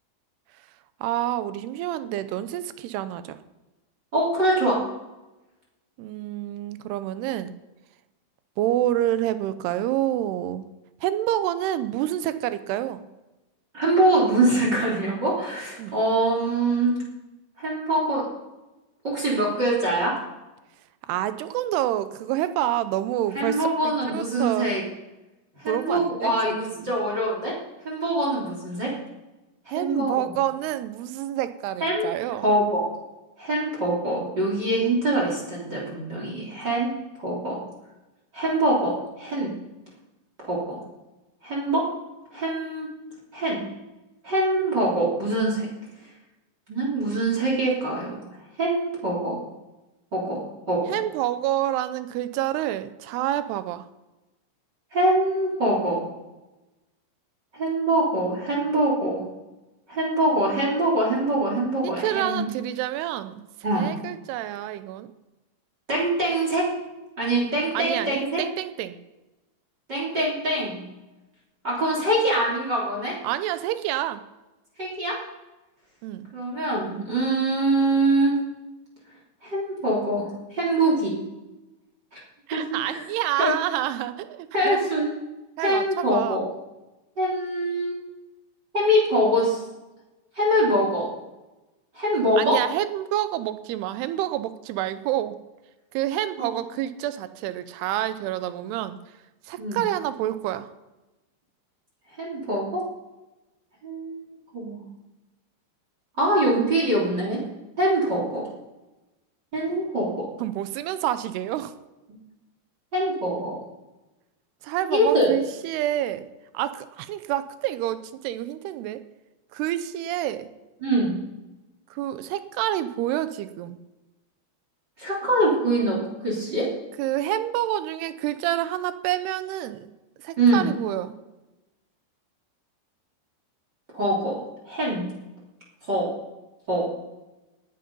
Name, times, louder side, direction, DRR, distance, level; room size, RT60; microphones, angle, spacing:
voice 1, 1.0-3.4 6.0-7.5 8.6-10.7 11.0-13.1 15.8-15.9 21.1-24.7 25.7-26.9 29.7-32.5 50.9-53.9 61.8-63.4 63.7-65.1 67.7-69.0 73.2-74.2 76.0-76.3 82.5-84.9 85.6-86.5 92.4-95.4 95.9-99.0 99.5-100.7 110.4-111.7 114.6-116.3 116.5-119.0 119.5-120.5 121.9-123.8 127.0-129.9 130.2-131.2, right 13 dB, 80° right, 12 dB, 2.7 m, -28 dB
voice 2, 4.1-4.8 13.7-17.0 17.6-18.2 19.0-20.1 23.3-24.8 25.6-27.5 27.8-28.9 29.7-30.4 31.8-32.1 32.4-32.9 33.4-36.9 37.2-37.6 38.3-39.5 40.4-40.8 41.4-41.8 42.3-42.9 43.3-43.6 44.2-45.7 46.7-48.2 48.6-49.4 50.1-51.0 54.9-56.0 57.5-59.2 59.9-62.5 63.6-63.9 65.9-66.7 67.2-68.4 69.9-70.8 71.6-73.2 74.8-75.2 76.3-78.4 79.4-81.2 82.1-82.2 82.5-83.0 83.4-83.5 84.5-85.1 85.6-86.4 87.2-88.0 88.7-89.6 90.3-91.1 91.9-92.6 96.4-96.5 99.6-99.8 102.2-102.8 103.8-104.8 106.2-107.4 107.8-108.4 109.5-110.3 112.9-113.6 114.9-115.3 120.8-121.1 125.0-126.7 130.4-130.7 133.9-134.4 134.6-135.1 135.8-136.1 136.7-136.9, right 1 dB, 25° right, -3 dB, 3.2 m, -24 dB
19.0 x 9.5 x 5.4 m, 1.1 s
omnidirectional pair, 4.9 m